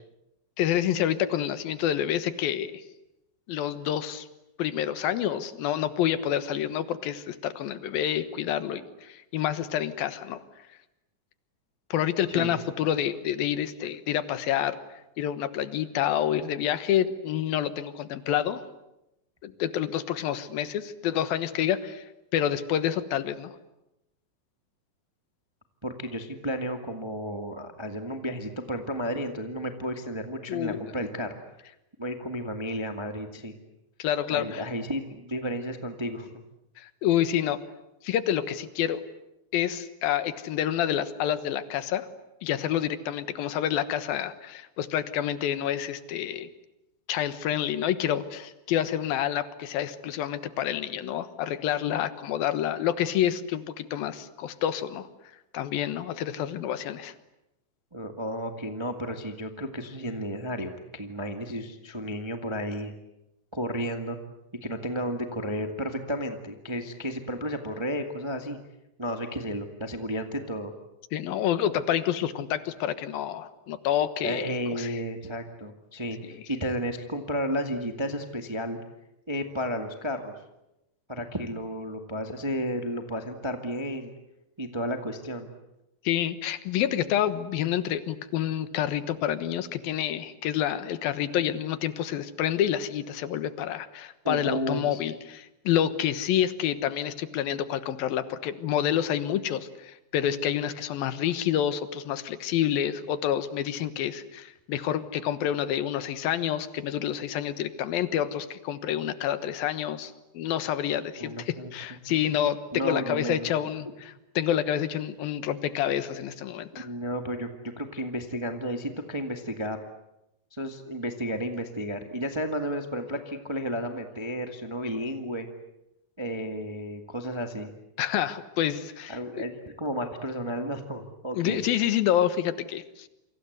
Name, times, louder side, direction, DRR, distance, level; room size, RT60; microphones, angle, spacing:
voice 1, 0.6-2.8 3.5-4.3 4.6-10.4 11.9-14.8 15.2-18.6 19.4-22.0 22.3-23.5 30.5-30.9 34.0-34.6 36.8-37.6 38.0-39.0 39.5-42.1 42.4-46.5 47.1-55.1 55.5-57.1 71.1-74.4 74.7-74.9 86.0-116.9 128.0-129.4 131.3-133.1, left 10 dB, 85° left, 12 dB, 3.1 m, -28 dB
voice 2, 25.8-31.4 32.0-33.5 34.3-36.3 57.9-62.9 63.5-64.2 64.6-68.6 69.0-70.7 74.2-78.8 79.3-80.3 81.1-84.1 84.6-85.5 94.2-95.0 111.1-112.2 112.7-113.5 116.7-117.5 117.8-119.8 120.5-125.5 126.2-127.7 129.1-131.6, equal, 15° right, 6 dB, 0.9 m, -32 dB
28.5 x 25.5 x 8.1 m, 0.89 s
omnidirectional pair, 4.1 m